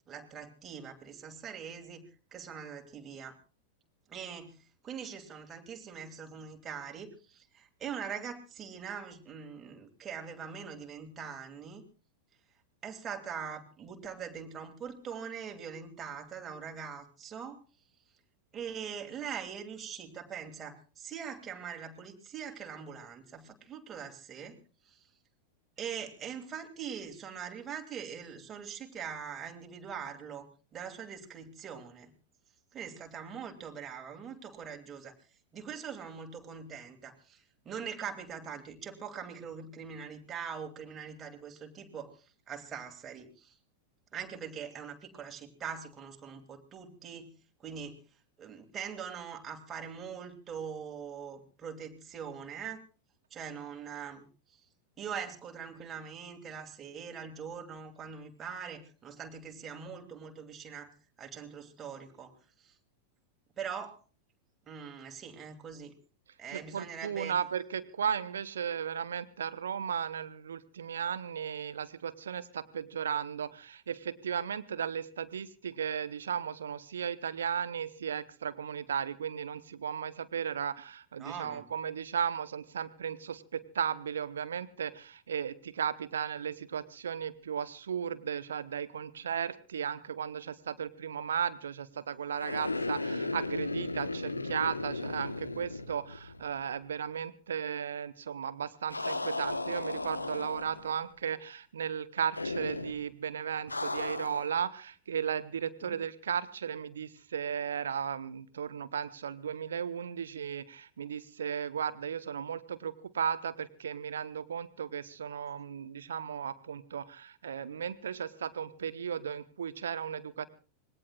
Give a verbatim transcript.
l'attrattiva per i sassaresi che sono andati via. E quindi ci sono tantissimi extracomunitari e una ragazzina mh, che aveva meno di venti anni è stata buttata dentro a un portone, violentata da un ragazzo, e lei è riuscita, pensa, sia a chiamare la polizia che l'ambulanza, ha fatto tutto da sé. E, e infatti sono arrivati e sono riusciti a, a individuarlo dalla sua descrizione. Quindi è stata molto brava, molto coraggiosa. Di questo sono molto contenta. Non ne capita tanto, c'è poca microcriminalità o criminalità di questo tipo a Sassari, anche perché è una piccola città, si conoscono un po' tutti, quindi ehm, tendono a fare molto protezione, eh? Cioè non... Io esco tranquillamente la sera, al giorno, quando mi pare, nonostante che sia molto molto vicina al centro storico. Però, mm, sì, è così. Eh, Per bisognerebbe... fortuna, perché qua invece veramente a Roma negli ultimi anni la situazione sta peggiorando. Effettivamente dalle statistiche, diciamo, sono sia italiani sia extracomunitari, quindi non si può mai sapere, ra- diciamo, No, come diciamo, sono sempre insospettabili ovviamente, e ti capita nelle situazioni più assurde, cioè dai concerti, anche quando c'è stato il primo maggio, c'è stata quella ragazza aggredita, accerchiata, cioè anche questo eh, è veramente insomma abbastanza inquietante. Io mi ricordo ho lavorato anche nel carcere di Benevento di Airola, e la- il direttore del carcere mi disse, era mm, intorno penso al duemilaundici, mi disse guarda, io sono molto preoccupata perché mi rendo conto che sono, mm, diciamo appunto, eh, mentre c'è stato un periodo in cui c'era un'educazione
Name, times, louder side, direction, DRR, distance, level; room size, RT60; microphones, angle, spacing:
voice 1, 0.1-3.4 4.1-11.8 12.8-17.6 18.5-24.6 24.8-25.1 25.8-32.1 32.7-35.1 35.5-43.6 44.1-47.3 47.6-48.0 48.4-52.8 53.3-54.6 55.0-62.8 63.6-64.0 64.7-65.9 66.4-67.4 81.2-81.7 105.8-106.0, right 7 dB, 25° right, 3 dB, 2.7 m, -42 dB
voice 2, 66.5-120.5, right 8 dB, 65° right, 14 dB, 1.0 m, -35 dB
sound 1, 92.4-96.5 96.8-96.9 98.9-100.9 102.3-103.0 103.7-104.5, left 2 dB, 80° left, 1.2 m, -35 dB
26.0 x 20.5 x 2.4 m, 0.36 s
figure-of-eight pair, 90°, 0 cm